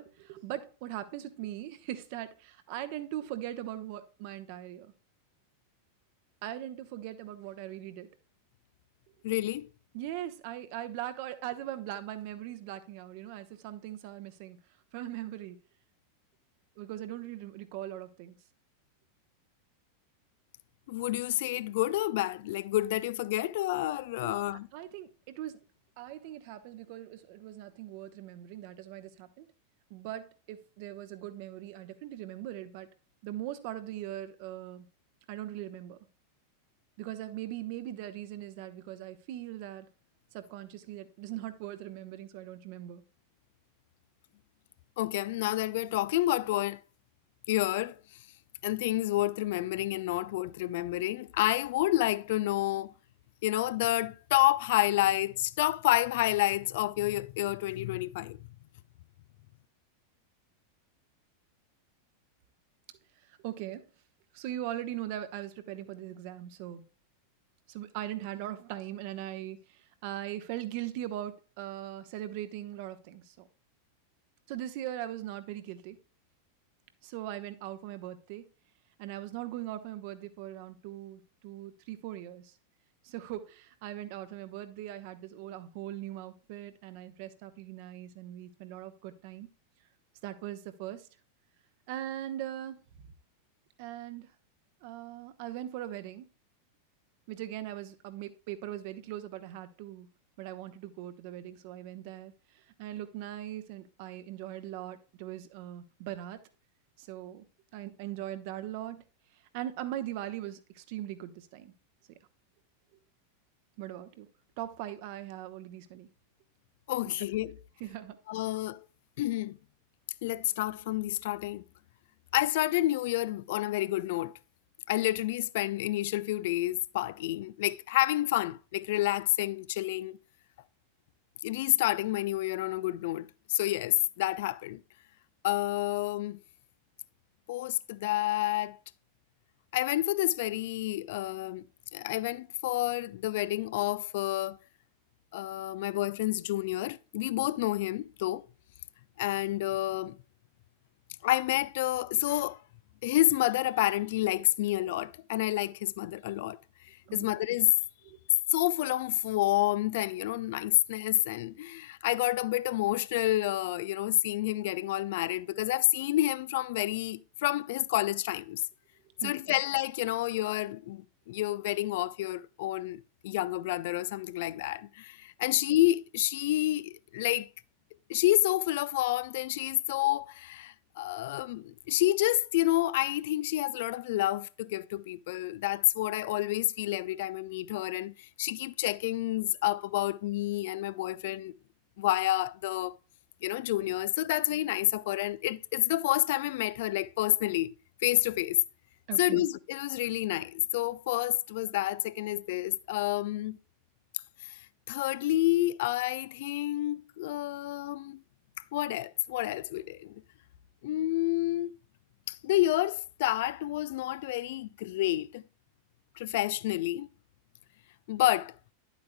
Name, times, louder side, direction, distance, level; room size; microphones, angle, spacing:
voice 1, 0.0-4.9 6.4-8.1 9.9-14.6 14.9-15.6 16.8-18.3 24.2-24.4 24.7-25.6 26.0-29.5 29.9-32.9 33.2-34.8 35.3-36.0 37.0-39.9 40.3-43.0 63.3-63.9 64.3-66.8 67.7-73.5 74.5-76.0 77.0-78.5 79.0-82.5 83.0-89.5 90.2-91.1 91.9-92.8 93.8-94.3 94.8-96.3 97.3-100.1 100.4-106.4 107.0-107.4 107.7-109.0 109.5-111.7 112.1-112.2 113.8-114.3 114.6-116.1 117.1-117.2 117.8-118.2 157.1-157.3 158.0-158.2 169.2-169.6 199.1-199.4, right 13 dB, 45° right, 0.9 m, -40 dB
voice 2, 9.2-9.7 20.9-24.7 45.0-46.8 47.5-48.0 48.6-52.9 53.4-58.4 116.9-117.6 118.3-118.8 119.2-119.6 120.2-121.6 122.3-124.3 124.9-130.2 131.4-134.8 135.4-136.4 137.5-138.8 139.7-141.6 141.9-144.6 145.3-148.4 149.2-150.2 151.2-152.6 153.0-156.6 157.1-157.7 158.5-168.6 169.2-177.5 178.1-191.5 192.0-192.9 193.4-197.7 198.0-198.6 199.2-203.6 204.4-204.6 204.9-208.2 208.7-210.2 210.8-211.7 212.3-215.4 216.2-217.1 218.1-218.5, left 16 dB, 55° left, 0.4 m, -29 dB
11.0 x 8.2 x 2.2 m
figure-of-eight pair, 90°, 0 cm